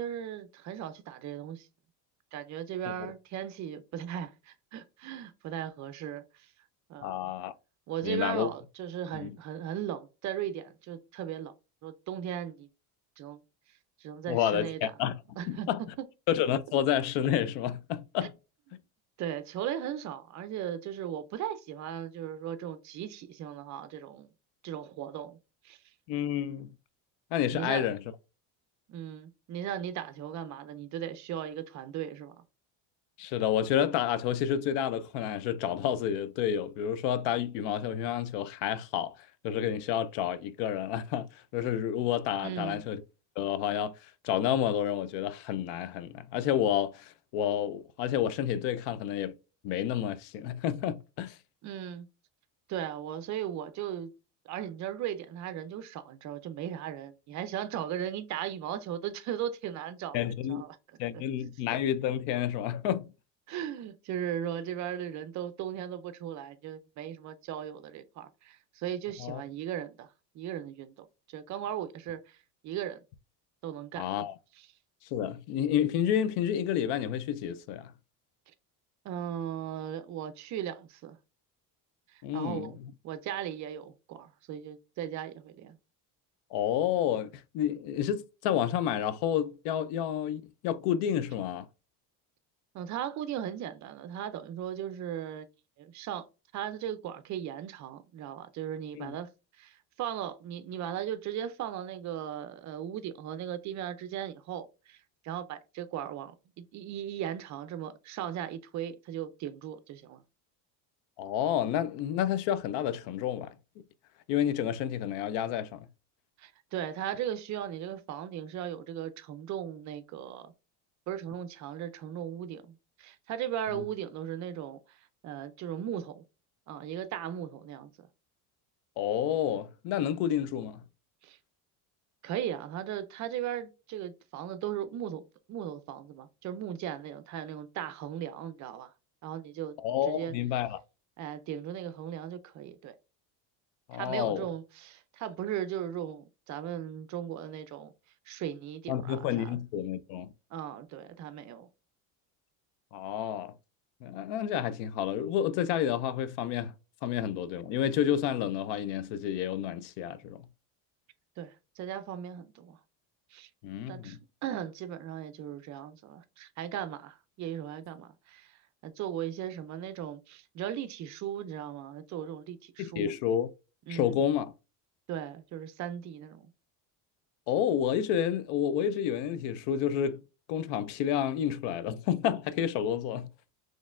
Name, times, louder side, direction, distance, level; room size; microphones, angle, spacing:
voice 1, 0.0-1.7 2.3-6.5 6.9-7.3 7.9-11.5 11.8-12.7 13.2-13.4 14.0-14.9 15.4-15.7 16.0-16.1 19.2-24.3 24.6-25.4 25.6-25.8 27.5-27.9 28.9-32.4 42.4-42.8 51.6-52.1 52.7-54.1 54.5-60.2 60.5-60.8 61.1-61.5 63.5-70.1 70.3-72.4 72.6-73.0 73.6-74.1 74.6-74.7 79.0-81.2 82.1-82.8 83.0-85.8 92.7-95.5 95.8-96.2 96.5-99.3 99.6-110.2 116.4-120.5 121.1-125.0 125.2-126.2 126.7-127.9 131.2-131.4 132.2-135.2 135.5-138.9 139.2-139.7 140.0-140.3 141.2-142.9 143.9-147.9 148.3-149.6 150.5-151.7 161.4-162.8 163.3-163.5 163.9-173.1 173.9-174.2 175.1-176.5, right 10 dB, 45° right, 0.4 m, -37 dB
voice 2, 7.0-7.5 8.0-8.5 9.2-9.3 14.3-15.2 15.5-15.8 16.3-18.3 26.1-26.7 27.3-28.0 33.2-39.2 39.4-43.0 43.4-49.4 49.6-51.4 60.1-60.6 61.0-63.1 69.2-69.4 74.0-74.3 75.1-77.9 82.2-82.9 86.5-91.7 98.9-99.2 111.2-113.5 114.3-115.9 123.7-123.8 129.0-130.8 139.8-140.8 143.9-144.5 148.9-150.3 152.9-153.5 154.0-156.7 157.0-160.5 163.6-164.2 172.8-173.5 173.9-174.5 177.5-180.2 180.5-183.3, left 10 dB, 80° left, 0.5 m, -30 dB
4.1 x 3.1 x 2.4 m
cardioid pair, 145°, 41 cm